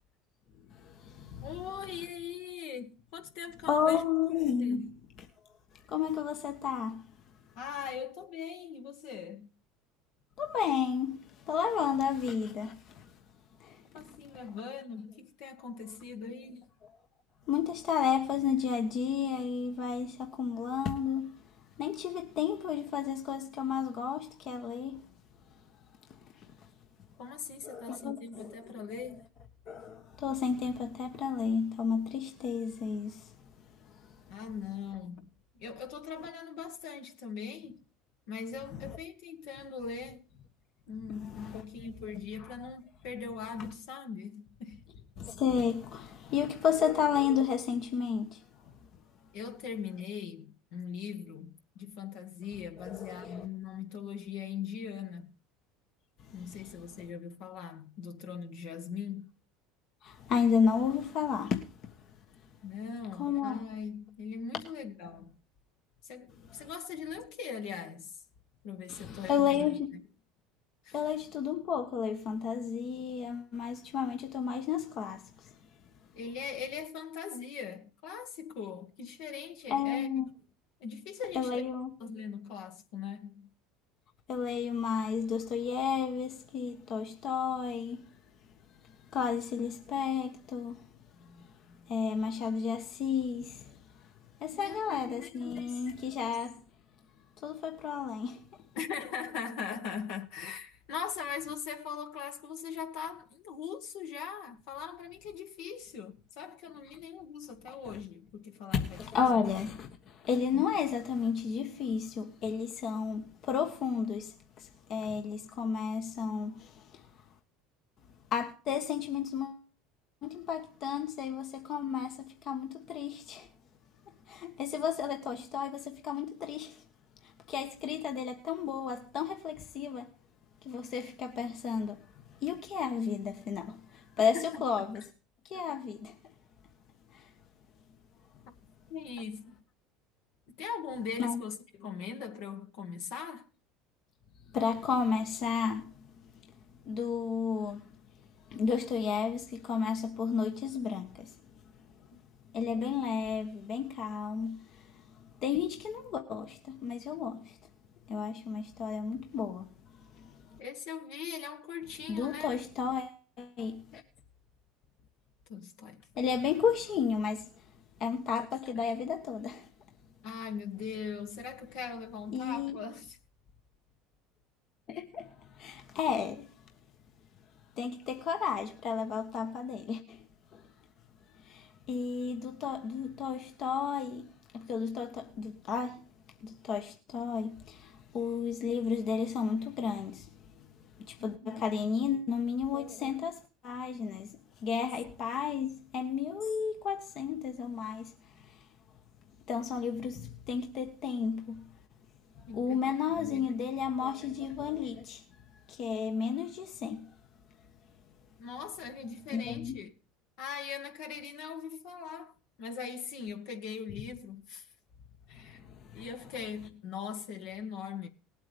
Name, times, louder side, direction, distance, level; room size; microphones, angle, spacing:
voice 1, 0.7-1.5 3.7-4.9 5.9-7.0 10.4-13.1 13.6-13.8 17.5-21.4 21.8-25.1 27.6-28.5 29.7-33.3 41.4-41.6 45.2-48.4 52.8-53.5 60.0-61.9 63.2-63.6 68.9-69.9 70.9-75.5 79.7-80.3 81.3-81.9 84.3-88.1 89.1-90.8 91.3-91.4 91.9-93.8 94.4-96.6 97.4-98.5 107.8-107.9 108.7-117.0 118.3-119.6 120.2-123.5 124.3-126.8 127.2-130.1 130.6-132.0 132.4-135.0 135.4-136.2 137.1-137.3 141.2-141.4 144.5-145.9 146.9-147.9 148.5-151.3 152.5-155.0 155.4-157.6 158.1-159.7 160.1-160.6 162.1-164.0 166.1-167.5 168.0-169.7 172.3-172.8 174.9-176.5 177.8-180.2 180.5-180.6 181.4-186.1 186.4-190.3 190.6-190.7 191.0-198.1 198.4-198.6 199.5-201.6 202.5-205.2 205.7-207.1 209.3-209.8 215.8-216.1, left 7 dB, 50° left, 1.5 m, -32 dB
voice 2, 1.4-4.0 4.6-4.9 7.6-9.5 13.9-16.7 27.2-29.2 34.3-35.3 35.6-37.8 38.3-40.3 40.9-44.8 49.3-55.4 56.3-59.3 62.6-65.4 66.0-68.2 68.6-69.7 70.8-71.0 76.2-80.1 80.8-81.7 82.0-83.5 94.5-95.8 98.8-109.1 109.3-109.4 110.5-110.7 134.3-134.9 138.9-139.6 140.6-143.5 160.6-162.5 165.5-166.1 170.2-173.2 191.2-191.6 202.5-203.6 208.4-209.9 210.4-214.7 215.3-215.6 215.9-218.1, left 7 dB, 65° left, 1.7 m, -41 dB
19.5 x 8.3 x 3.5 m
hypercardioid pair, 80°, 0 cm